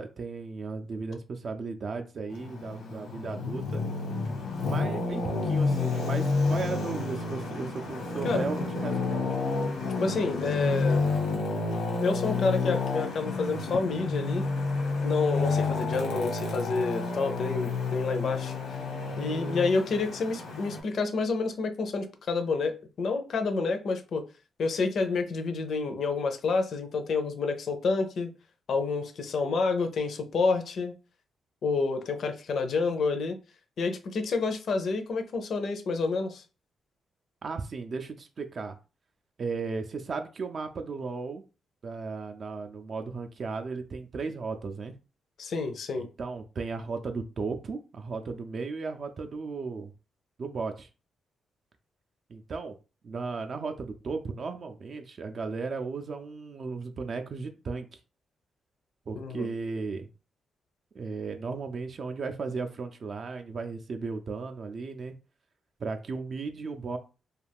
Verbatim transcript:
tem as devidas responsabilidades aí da, da vida adulta. Mas bem pouquinho assim. Mas qual é a dúvida se você, se eu sou realmente mais... Tipo assim, é... eu sou um cara que acaba fazendo só mídia ali. Não, não sei fazer jungle, não sei fazer top, nem, nem lá embaixo. E, e aí eu queria que você me, me explicasse mais ou menos como é que funciona, tipo, cada boneco. Não cada boneco, mas, tipo, eu sei que é meio que dividido em, em algumas classes, então tem alguns bonecos que são tanque, alguns que são mago, tem suporte, ou tem um cara que fica na jungle ali. E aí, tipo, o que, que você gosta de fazer e como é que funciona isso, mais ou menos? Ah, sim, deixa eu te explicar. É, você sabe que o mapa do LoL, da- na- no modo ranqueado, ele tem três rotas, né? Sim, sim. Então, tem a rota do topo, a rota do meio e a rota do, do bot. Então, na, na rota do topo, normalmente, a galera usa um, uns bonecos de tanque, Uhum. porque é, normalmente é onde vai fazer a frontline, vai receber o dano ali, né? Para que o mid e o bot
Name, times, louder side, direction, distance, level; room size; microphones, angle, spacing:
voice 1, 0.0-3.8 4.6-9.3 37.4-38.8 39.4-41.4 41.8-44.9 46.0-49.9 50.4-50.9 52.3-52.7 53.0-57.9 59.1-60.1 60.9-65.2 65.8-67.0, right 4 dB, 50° right, 0.3 m, -35 dB
Traffic noise roadway noise, 2.3-20.8, left 3 dB, 90° left, 1.0 m, -30 dB
voice 2, 9.8-11.1 12.0-14.5 15.0-18.6 19.2-24.3 24.6-28.3 28.7-30.9 31.6-33.4 33.8-36.4 45.4-46.1 59.2-59.5, left 4 dB, 65° left, 0.5 m, -29 dB
2.3 x 2.3 x 3.4 m
cardioid pair, 85°, 0 cm